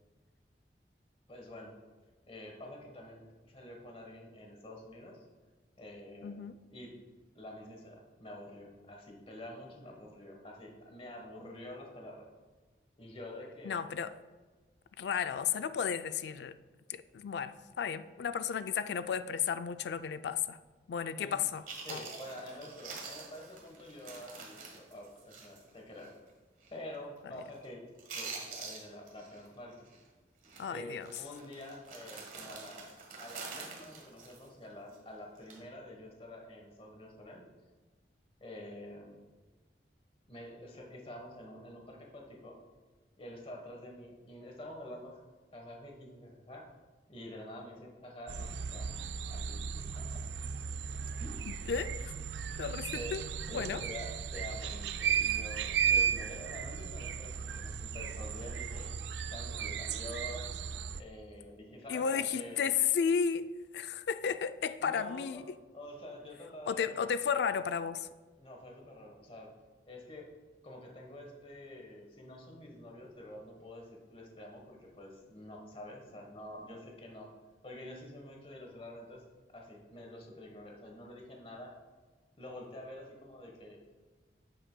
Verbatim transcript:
Pues bueno, eh, pasa que también salió con alguien en Estados Unidos eh, Ujú. y la misma historia, me aburrió, así, peleaba mucho y me aburrió, así, me aburrió las palabras. Y yo de No, que, pero raro, o sea, no podés decir que- bueno, está bien. Una persona quizás que no puede expresar mucho lo que le pasa. Bueno, ¿y qué mm, pasó? sí, bueno, en ese, en- para ese punto yo era listo, ah, o sea, te creo. Pero Está no bien. sé si, si adivina la, la peor parte. Ay, Que Dios. un día, eh, como a la, a la mes que nos conocemos y a la, a la primera de yo estar en Estados Unidos con él, eh, me, es- estábamos en un, en un parque acuático y él estaba atrás de mí y estábamos hablando, jajaja, jiji, jajaja, y de la nada me dice, jaja, nos besamos, así. ¿Qué? Eh, me dice, Bueno, te, a- te amo, me dice, y yo lo ignoré, o sea, no lo ignoré, pero como que me resolvió, dije, estábamos en el avión, eh, dije, y ¿sabes? vos Como dijiste que sí, es para no, mí. o sea, yo trataba O te, o te como, fue raro para vos. no, fue súper raro, o sea, es que como que tengo este, si no son mis novios, de verdad no puedo decirles te amo porque pues no, ¿sabes? O sea, no, yo sé que no, porque yo sí soy mucho de ilusionar, entonces así, me lo súper ignoré, o sea, no le dije nada, lo volteé a ver así como de que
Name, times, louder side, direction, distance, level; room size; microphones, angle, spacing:
voice 1, 1.3-1.8 2.3-5.2 5.8-6.4 6.7-6.9 7.3-12.3 13.0-13.8 21.2-21.4 21.8-26.1 26.7-27.9 28.1-29.8 30.7-37.4 38.4-39.2 40.3-42.6 43.2-45.2 45.5-46.7 47.1-48.9 49.3-50.6 51.2-51.6 52.9-53.2 53.5-58.9 59.3-60.7 61.0-62.6 64.8-65.4 65.7-67.1 68.4-69.5 69.9-70.3 70.6-77.3 77.6-79.3 79.5-81.7 82.4-83.8, left 1 dB, 30° left, 1.2 m, -48 dB
voice 2, 6.2-6.5 13.6-14.1 15.0-16.5 16.9-20.6 20.9-21.6 21.9-22.0 30.6-31.1 51.5-52.1 52.6-53.2 53.5-53.8 61.9-63.5 63.7-65.4 66.7-68.1, left 7 dB, 70° left, 0.3 m, -33 dB
Chewing mastication, 21.3-21.4 21.7-25.7 26.0-26.1 26.6-26.9 27.2-27.7 27.9-29.5 29.7-30.0 30.4-30.6 31.0-35.0 35.4-35.6, right 4 dB, 45° right, 1.4 m, -46 dB
sound 1, 48.3-61.0, right 7 dB, 85° right, 0.4 m, -35 dB
10.0 x 7.6 x 2.2 m
head